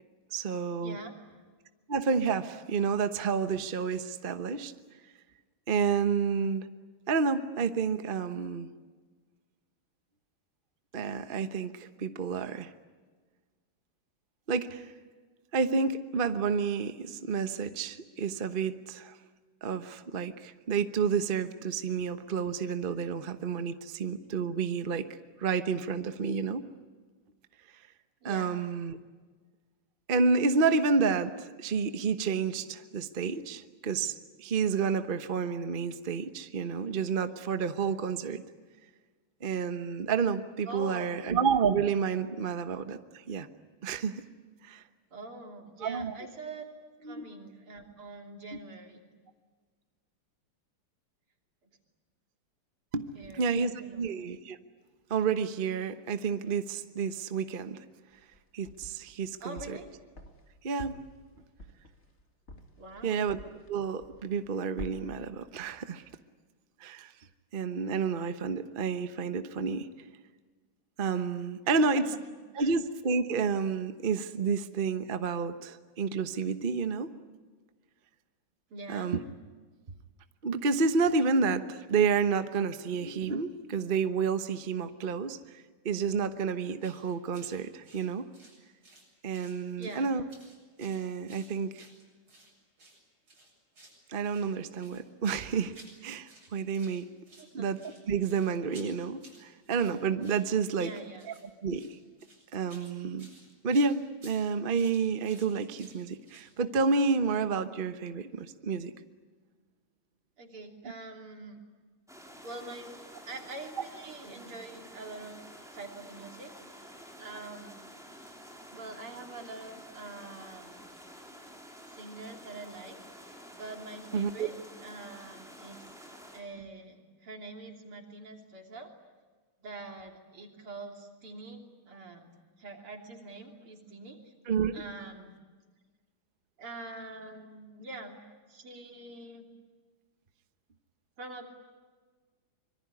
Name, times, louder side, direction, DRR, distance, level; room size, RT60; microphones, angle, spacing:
voice 1, 0.3-1.0 1.9-4.7 5.7-6.7 7.1-8.7 10.9-12.7 14.5-14.9 15.5-19.2 19.6-26.7 28.2-29.0 30.1-38.4 39.4-43.5 43.8-44.2 44.6-44.8 45.8-46.1 47.0-47.2 52.9-53.1 53.3-54.6 55.1-57.8 58.5-59.8 60.6-61.0 63.0-63.4 63.7-66.0 66.8-67.1 67.5-69.9 71.0-72.0 72.5-77.1 78.9-79.2 80.4-85.4 85.8-88.2 89.2-90.2 90.8-91.9 94.1-95.8 96.0-97.1 97.5-97.8 98.1-100.9 101.6-102.0 102.5-103.3 103.6-108.9 124.1-124.5 134.5-134.8, right 5 dB, 35° right, 10 dB, 0.9 m, -30 dB
voice 2, 0.8-1.2 28.2-28.6 40.7-41.2 45.1-46.7 47.0-49.0 53.1-54.1 59.4-59.9 62.8-63.3 71.7-72.2 72.6-72.7 78.7-79.1 89.8-90.1 97.4-97.7 100.8-101.3 110.4-111.6 112.4-113.0 113.3-115.4 115.7-116.9 117.2-117.9 118.7-120.7 121.9-124.5 124.8-125.8 126.3-128.9 129.6-132.3 132.6-134.3 134.7-135.3 136.6-138.2 138.5-139.5 141.2-141.5, right 2 dB, 85° right, 3 dB, 4.1 m, -44 dB
sound 1, 58.1-59.1 59.6-63.7 64.0-64.5 64.8-65.3, left 1 dB, 30° left, 2.7 m, -47 dB
sound 2, 86.8-87.0 87.3-87.6 87.8-89.1 89.3-90.0 90.3-92.5 92.8-93.0 93.3-94.0 94.2-96.0 96.2-97.0 97.2-106.5, right 2 dB, 65° right, 8.1 m, -55 dB
sound 3, 112.1-126.4, equal, ahead, 4.1 m, -50 dB
25.5 x 23.0 x 9.8 m, 1.4 s
omnidirectional pair, 2.4 m